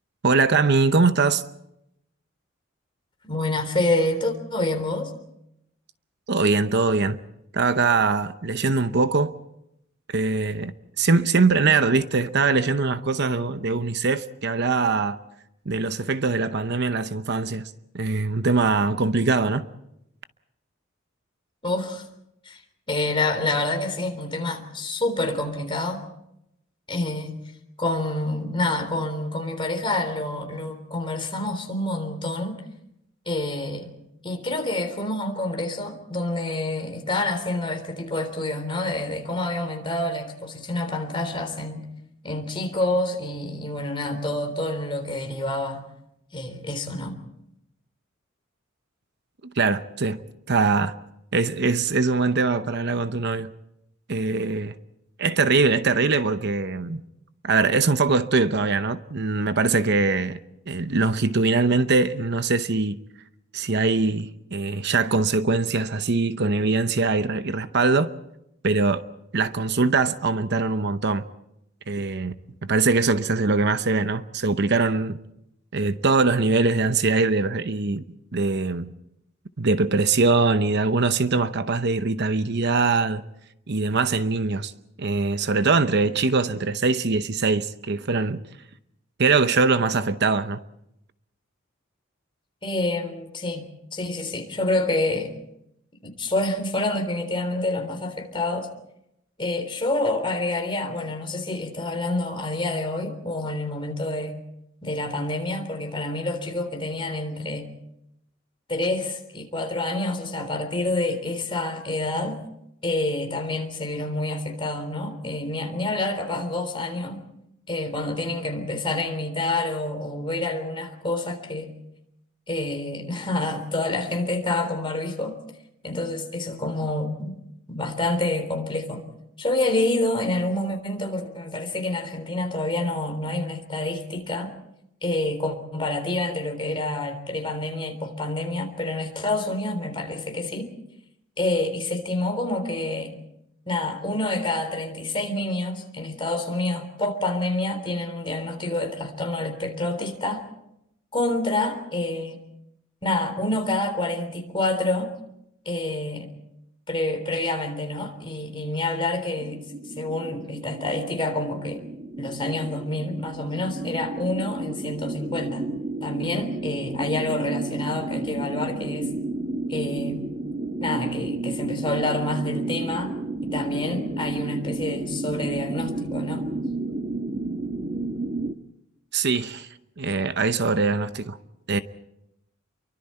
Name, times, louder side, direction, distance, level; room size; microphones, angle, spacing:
voice 1, 0.2-1.4 6.3-7.2 7.5-9.4 10.1-10.7 11.0-15.2 15.7-19.7 49.6-50.2 50.5-50.9 51.3-53.5 54.1-54.8 55.2-57.0 57.4-60.4 60.7-63.0 63.5-68.1 68.6-69.0 69.3-71.2 71.9-72.3 72.6-75.2 75.7-78.0 78.3-78.9 79.6-83.2 83.7-84.7 85.0-88.4 89.2-90.6 179.1-179.7 180.0-181.4 181.7-181.8, right 4 dB, 60° right, 0.8 m, -22 dB
voice 2, 3.2-5.1 21.6-22.0 22.4-22.6 22.9-26.0 26.9-27.3 27.8-32.6 33.3-33.9 34.2-41.9 42.2-45.8 46.3-47.2 92.6-95.3 96.0-98.7 99.4-104.4 104.8-107.7 108.7-112.4 112.8-117.2 117.7-121.7 122.5-125.4 125.8-127.4 127.7-129.0 129.4-134.5 135.0-140.7 141.4-143.2 143.7-150.4 151.1-152.4 153.0-155.1 155.7-156.3 156.9-159.6 160.0-161.8 162.2-165.7 166.0-169.1 169.7-170.3 170.8-173.1 173.4-176.5, left 2 dB, 25° left, 3.6 m, -27 dB
sound 1, 159.4-178.5, right 2 dB, 35° right, 1.1 m, -31 dB
29.5 x 23.5 x 4.4 m
head